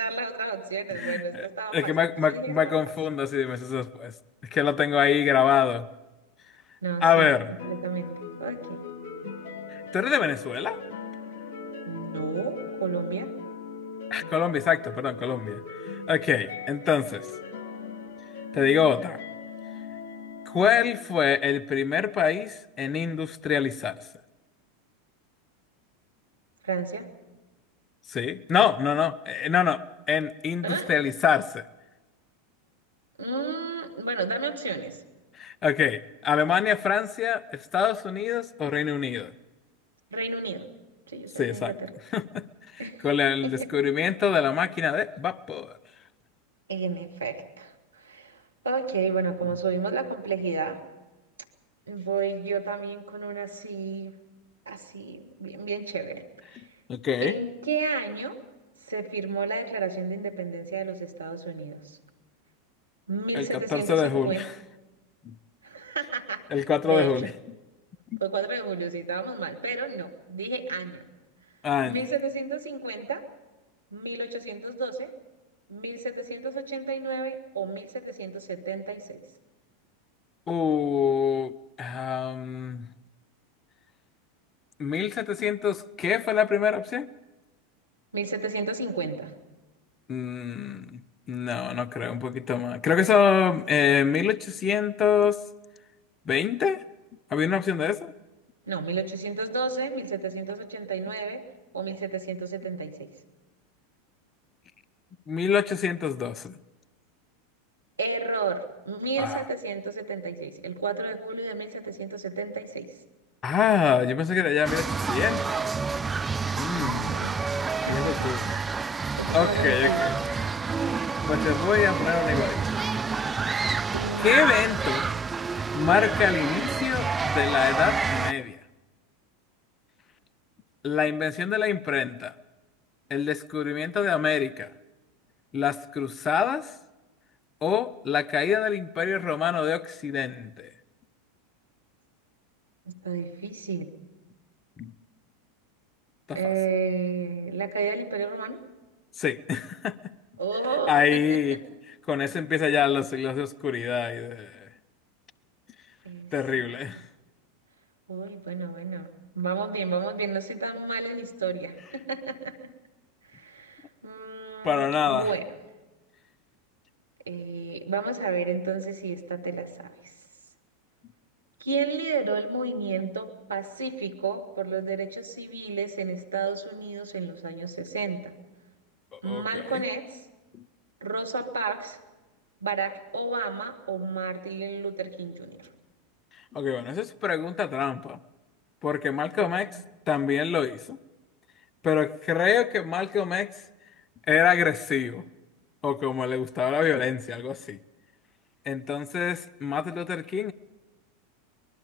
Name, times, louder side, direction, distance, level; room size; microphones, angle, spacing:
voice 1, 0.0-1.9 2.3-2.8 6.8-8.8 11.9-13.3 26.6-27.1 30.6-30.9 33.2-35.0 40.1-40.7 41.1-41.9 42.8-43.1 43.4-43.7 46.7-50.8 51.9-54.1 54.6-56.2 57.2-58.4 58.8-62.0 63.1-64.5 65.6-66.4 66.9-67.1 68.2-71.0 71.8-73.3 73.9-75.1 75.7-79.2 88.1-89.3 98.7-101.4 101.7-103.1 108.0-112.9 116.7-117.4 117.7-118.7 119.1-120.1 123.9-124.5 142.8-143.9 146.3-148.6 150.4-151.6 156.0-156.7 158.1-162.7 163.3-165.4 167.3-170.1 171.6-178.3 179.2-180.2 181.0-182.0 182.6-185.7 189.4-189.8, right 4 dB, 85° right, 1.7 m, -31 dB
voice 2, 0.9-1.5 1.7-4.1 4.5-5.9 7.0-7.5 9.7-10.8 14.1-15.6 16.1-17.3 18.5-19.2 20.5-24.0 28.1-29.8 30.1-31.6 35.4-39.3 41.4-41.7 42.1-42.4 43.0-45.7 56.9-57.3 63.3-64.5 66.5-67.3 68.1-68.2 71.6-72.0 80.5-82.9 84.8-87.1 90.1-91.0 91.3-95.4 96.3-96.8 97.3-98.1 105.3-106.5 109.2-109.4 113.4-115.7 116.6-117.1 117.9-118.4 119.3-120.1 121.3-122.6 124.2-125.1 125.5-128.6 130.8-132.3 133.1-134.7 135.5-136.7 137.6-140.7 144.8-144.9 146.3-146.4 149.2-150.0 150.9-151.6 152.1-154.7 156.3-157.0 164.6-165.3 179.1-179.8 186.5-188.2 188.8-189.7 190.1-191.0 191.8-193.5 194.3-195.2 195.8-197.8 198.7-200.5, left 8 dB, 30° left, 0.8 m, -25 dB
sound 1, 7.6-20.8, left 5 dB, 60° left, 3.0 m, -39 dB
sound 2, 114.7-128.3, right 5 dB, 15° right, 0.6 m, -28 dB
24.0 x 21.0 x 5.2 m
figure-of-eight pair, 90°, 0 cm